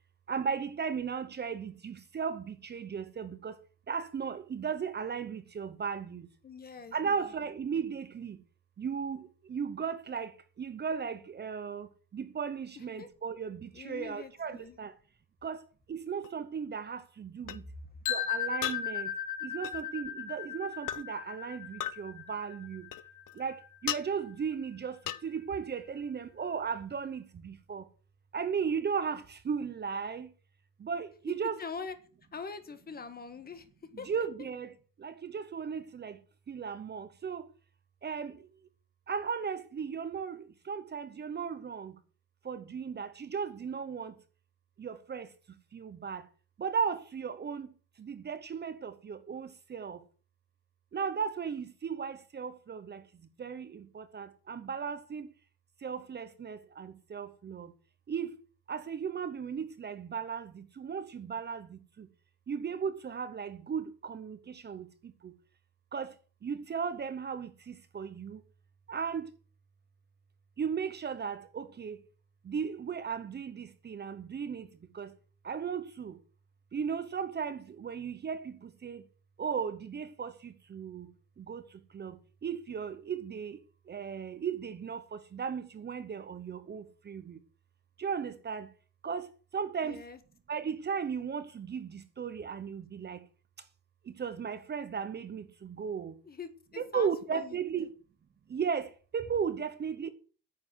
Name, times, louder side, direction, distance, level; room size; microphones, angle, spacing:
voice 1, 0.3-3.6 3.9-6.3 6.9-8.4 8.8-10.3 10.6-14.9 15.4-15.6 15.9-17.6 18.1-19.1 19.4-22.9 23.4-27.8 28.3-30.3 30.8-31.6 34.0-34.7 35.0-36.2 36.5-37.5 38.0-38.4 39.1-41.9 42.4-44.1 44.8-45.3 45.7-46.2 46.6-47.7 48.0-50.0 50.9-53.0 53.4-55.3 55.8-57.7 58.1-58.4 58.7-62.1 62.5-65.3 65.9-66.1 66.4-68.4 68.9-69.3 70.6-72.0 72.4-74.7 74.9-75.1 75.4-76.2 76.7-79.0 79.4-81.1 81.4-81.6 81.9-83.6 83.9-87.4 88.0-88.7 89.0-89.3 89.5-90.0 90.5-93.2 94.1-96.1 96.8-97.9 98.5-100.1, right 6 dB, 30° right, 0.8 m, -36 dB
voice 2, 6.4-7.3 12.8-13.1 13.7-14.8 17.6-17.7 31.6-31.9 32.3-33.7 34.0-34.1 89.8-90.2 96.2-97.9, left 5 dB, 30° left, 1.4 m, -44 dB
sound 1, 16.2-16.3 17.5-17.6 18.6-18.8 19.6-19.8 20.9-21.0 21.8-22.0 22.9-23.4 23.9-24.0 25.1-25.2, left 12 dB, 75° left, 0.9 m, -35 dB
sound 2, 18.0-24.0, left 9 dB, 60° left, 1.9 m, -37 dB
9.6 x 7.7 x 7.9 m
cardioid pair, 180°, 33 cm